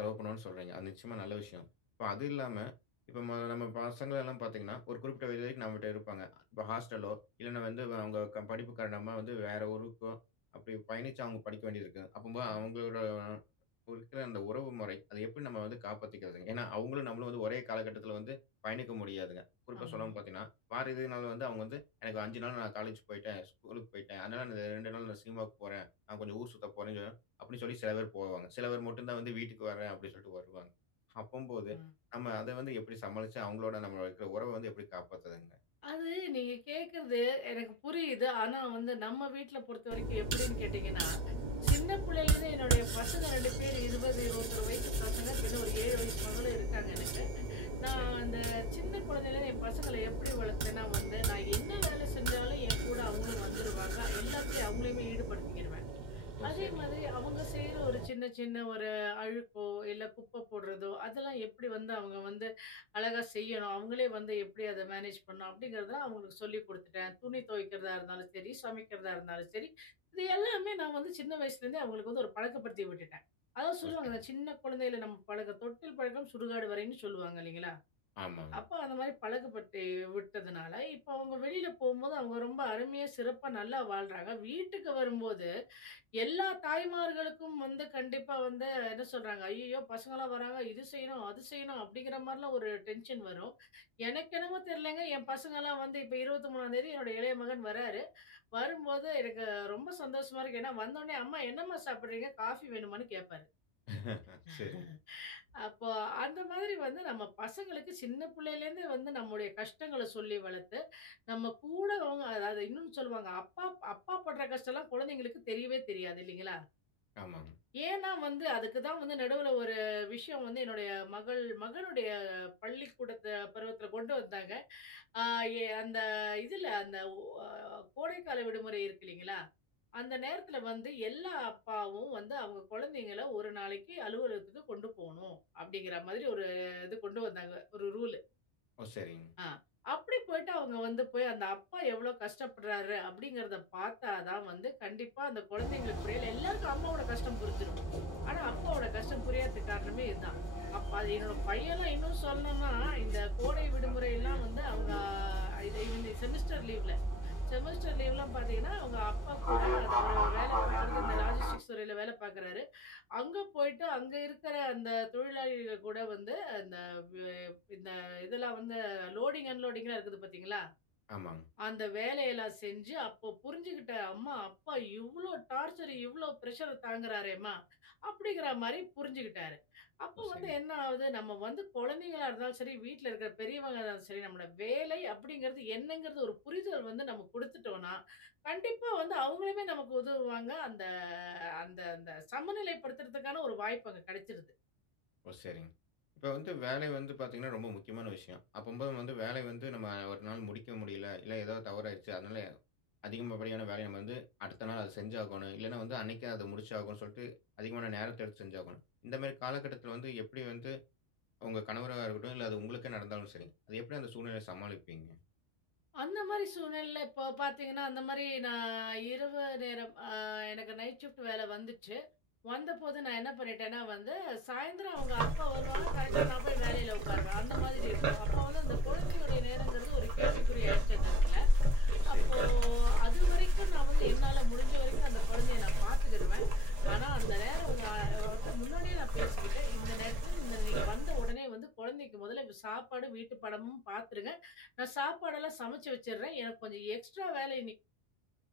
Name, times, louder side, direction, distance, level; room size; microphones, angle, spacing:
voice 1, 0.0-1.7 2.0-2.7 3.1-10.2 10.5-13.4 13.9-18.4 18.6-27.1 27.4-30.7 31.1-31.8 32.1-35.6 48.0-48.2 56.4-56.9 78.2-78.6 103.9-105.0 117.2-117.6 138.8-139.3 148.5-148.8 171.1-171.5 180.2-180.5 195.2-195.7 196.2-202.6 203.0-210.8 211.4-215.2 232.0-232.4, left 7 dB, 80° left, 0.9 m, -41 dB
voice 2, 19.8-20.2 31.7-31.9 35.8-41.3 41.6-55.8 56.1-73.2 73.6-77.8 78.5-103.5 104.5-116.6 117.7-129.5 129.9-138.2 139.4-147.8 148.2-150.3 150.7-157.0 157.2-170.7 171.6-194.4 215.9-222.1 222.4-231.5 231.7-247.7, left 5 dB, 55° left, 0.7 m, -39 dB
sound 1, 39.9-58.1, right 2 dB, 50° right, 0.6 m, -36 dB
sound 2, 145.6-161.6, right 1 dB, 20° left, 0.8 m, -36 dB
sound 3, 225.0-241.3, equal, 85° right, 0.9 m, -30 dB
2.5 x 2.4 x 2.2 m
omnidirectional pair, 1.2 m